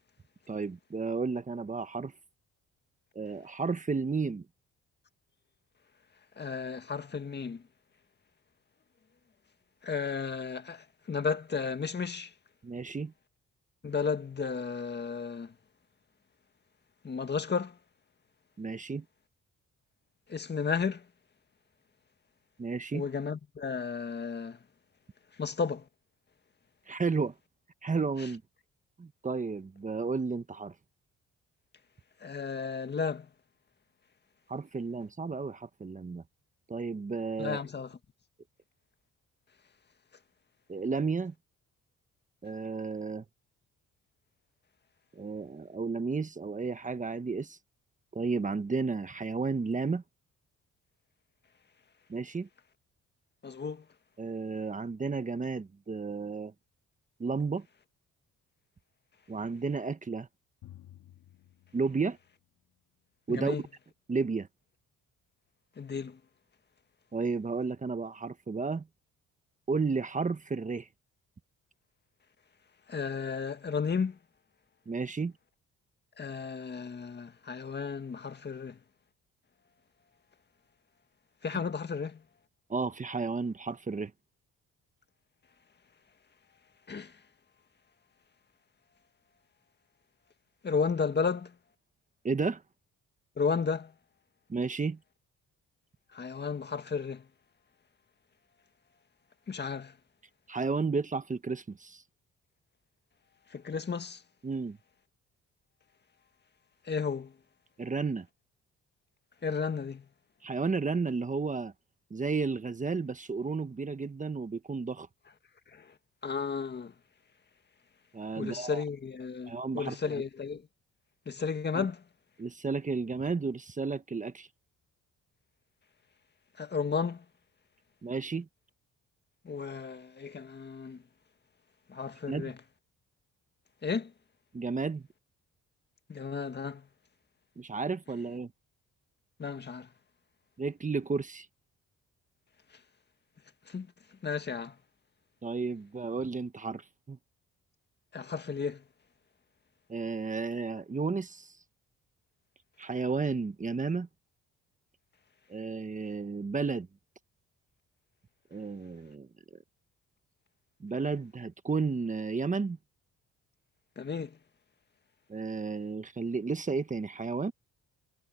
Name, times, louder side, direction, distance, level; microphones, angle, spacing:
voice 1, 0.5-2.1 3.1-4.4 12.6-13.1 18.6-19.0 22.6-23.1 26.9-27.3 27.8-28.4 29.0-30.7 34.5-36.2 36.7-37.6 40.7-41.3 42.4-43.2 45.1-47.6 48.1-50.0 52.1-52.5 54.2-56.5 57.2-57.7 59.3-60.3 61.7-62.2 63.3-63.6 64.1-64.5 67.1-68.9 69.7-70.9 74.9-75.3 82.7-84.1 92.2-92.6 94.5-95.0 100.5-102.0 104.4-104.8 107.8-108.3 110.4-111.7 112.1-115.1 118.1-118.8 119.5-120.0 121.7-121.8 122.4-124.5 128.0-128.5 132.3-132.5 134.5-135.1 137.6-138.5 140.6-141.5 145.4-147.2 149.9-151.6 152.8-154.1 155.5-156.9 158.5-159.3 160.8-162.8 165.3-167.5, right 4 dB, 25° right, 1.2 m, -32 dB
voice 2, 6.4-7.6 9.8-12.3 13.8-15.5 17.0-17.8 20.3-21.1 22.9-24.6 25.3-25.9 28.2-28.3 32.2-33.3 37.4-38.0 53.4-53.9 63.3-63.6 65.8-66.2 72.9-74.2 76.2-78.8 81.4-82.2 86.9-87.2 90.6-91.6 93.4-93.9 96.1-97.3 99.5-100.0 103.5-104.2 106.8-107.4 109.4-110.1 115.7-115.9 116.2-116.9 118.4-120.7 121.3-122.0 126.6-127.3 129.4-131.0 131.9-132.6 133.8-134.1 136.1-136.9 139.4-139.9 143.7-143.9 144.2-144.8 148.1-148.8 164.0-164.4, left 5 dB, 35° left, 1.8 m, -33 dB
Drum, 60.6-63.0, left 12 dB, 85° left, 3.7 m, -55 dB
cardioid pair, 90°, 30 cm